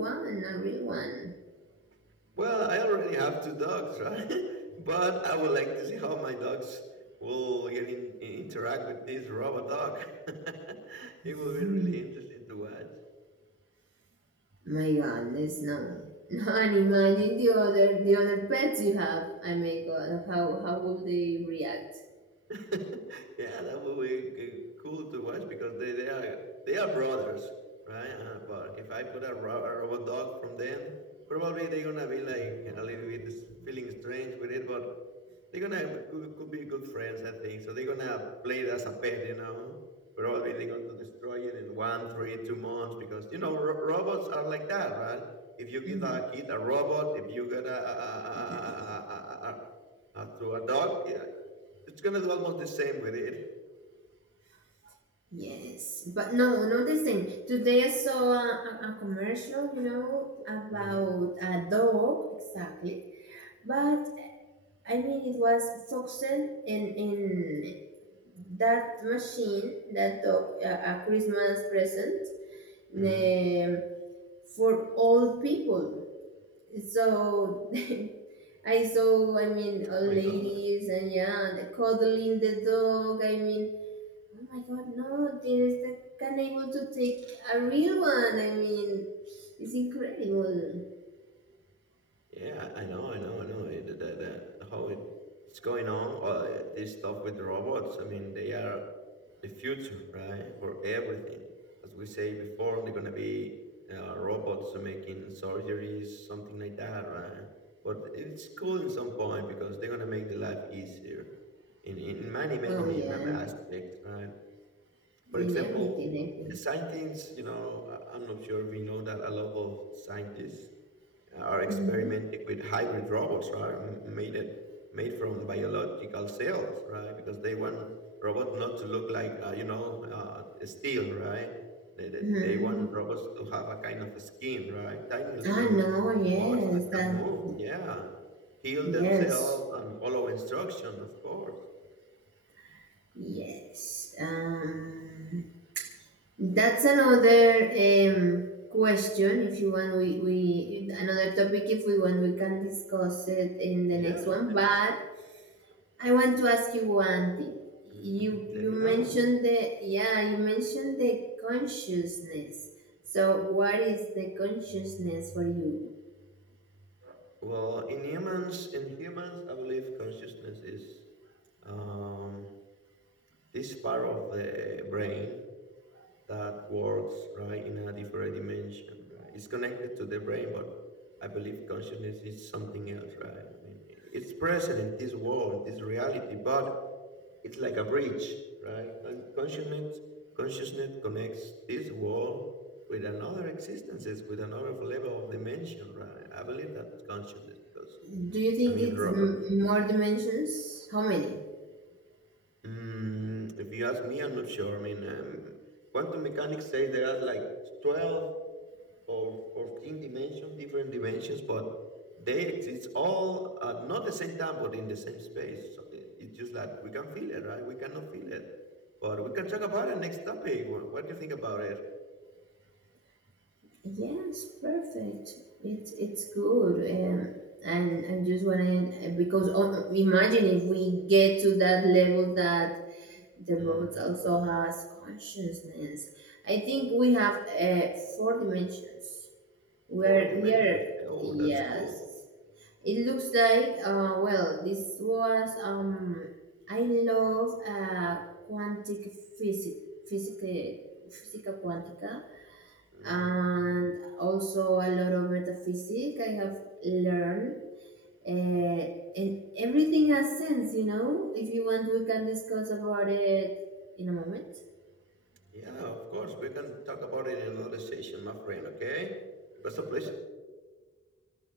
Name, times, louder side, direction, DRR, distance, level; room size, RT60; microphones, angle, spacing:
voice 1, 0.0-1.3 11.2-12.1 14.7-22.0 45.9-46.2 48.5-48.6 55.3-64.3 64.8-67.7 68.5-73.8 74.5-76.0 76.7-78.1 78.6-83.7 84.3-90.8 112.6-113.4 115.3-116.6 121.7-122.2 132.2-132.9 135.4-137.6 138.8-139.5 142.6-142.8 143.1-145.5 145.8-145.9 146.4-155.4 156.0-157.7 158.0-162.5 163.1-165.9 176.0-176.1 198.0-201.4 223.8-225.3 225.6-227.3 227.6-239.2 239.9-240.9 241.2-241.9 242.8-246.3 246.7-249.1 249.4-249.8 250.1-250.8 251.1-252.7 253.0-257.6 258.2-263.5 264.0-264.5 270.0-270.1, right 2 dB, 65° right, 2 dB, 1.1 m, -28 dB
voice 2, 2.3-6.8 7.2-12.9 22.5-26.4 26.7-27.5 27.9-30.9 31.3-33.4 33.7-34.9 35.5-39.7 40.2-45.2 45.6-49.6 50.1-51.3 52.0-53.4 60.7-61.1 72.9-73.3 80.0-80.5 92.3-95.0 95.6-98.8 99.4-101.4 101.9-103.5 103.9-107.5 107.8-111.3 111.8-114.3 115.3-115.9 116.5-120.6 121.3-124.5 124.9-127.8 128.2-131.5 132.0-135.8 136.3-138.2 138.6-141.5 153.9-154.7 157.9-159.2 167.0-171.0 171.6-172.5 173.5-175.5 176.3-180.7 181.2-183.8 184.1-186.7 187.4-189.9 190.4-192.4 192.9-197.9 198.7-199.2 202.6-205.5 205.9-207.4 207.8-208.3 209.1-211.7 212.2-218.4 219.0-221.8 233.6-234.2 240.0-240.6 241.0-242.0 252.9-253.4 265.5-269.1 269.6-270.1, right 2 dB, 90° right, 2 dB, 4.2 m, -34 dB
26.5 x 14.5 x 3.5 m, 1.4 s
head